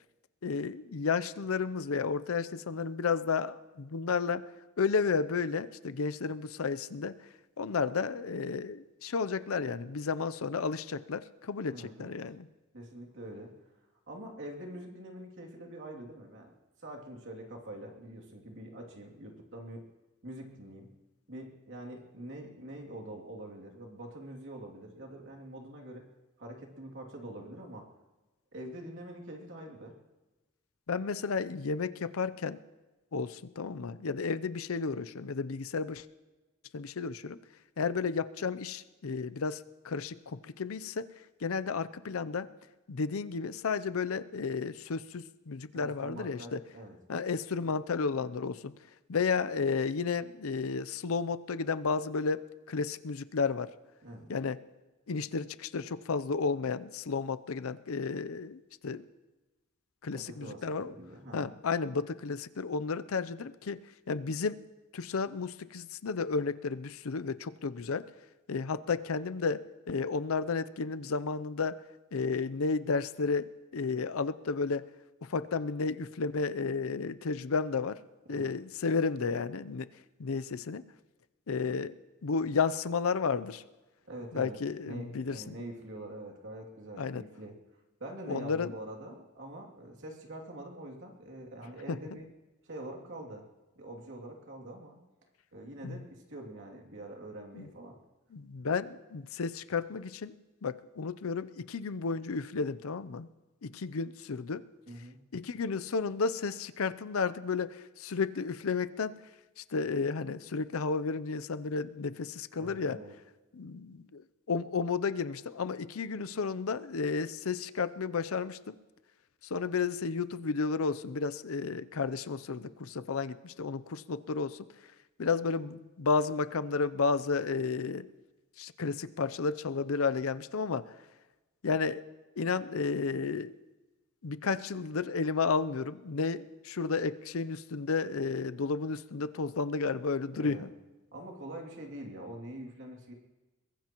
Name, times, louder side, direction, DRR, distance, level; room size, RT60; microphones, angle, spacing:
voice 1, 0.4-4.5 4.8-7.2 7.6-12.5 30.9-32.6 33.1-36.0 36.7-37.4 37.8-41.1 41.4-42.5 42.9-46.6 47.1-48.7 49.1-53.7 54.3-54.6 55.1-59.1 60.0-60.9 61.3-64.6 64.9-68.1 68.5-71.8 72.1-74.9 75.2-78.0 78.3-79.9 80.2-80.9 81.5-82.0 82.2-83.6 84.3-85.6 87.0-87.2 88.3-88.7 91.9-92.0 95.8-96.0 97.5-97.7 98.3-103.3 103.6-104.7 105.3-109.2 109.6-113.0 113.5-118.8 119.4-124.7 125.2-128.1 128.6-130.9 131.6-132.0 132.4-133.5 134.2-140.7, left 5 dB, 80° left, 13 dB, 0.6 m, -32 dB
voice 2, 11.7-12.2 12.7-13.5 14.1-16.5 16.8-19.8 20.2-20.9 21.3-26.0 26.4-27.9 28.5-30.0 45.7-47.0 54.0-54.3 60.1-61.6 78.3-78.5 84.1-84.6 84.9-87.5 88.0-92.2 92.6-93.5 93.8-95.0 95.5-98.0 104.9-105.2 112.6-113.1 140.4-140.7 141.1-143.1, right 1 dB, 65° right, 0 dB, 2.7 m, -45 dB
22.5 x 21.0 x 3.0 m, 1.1 s
head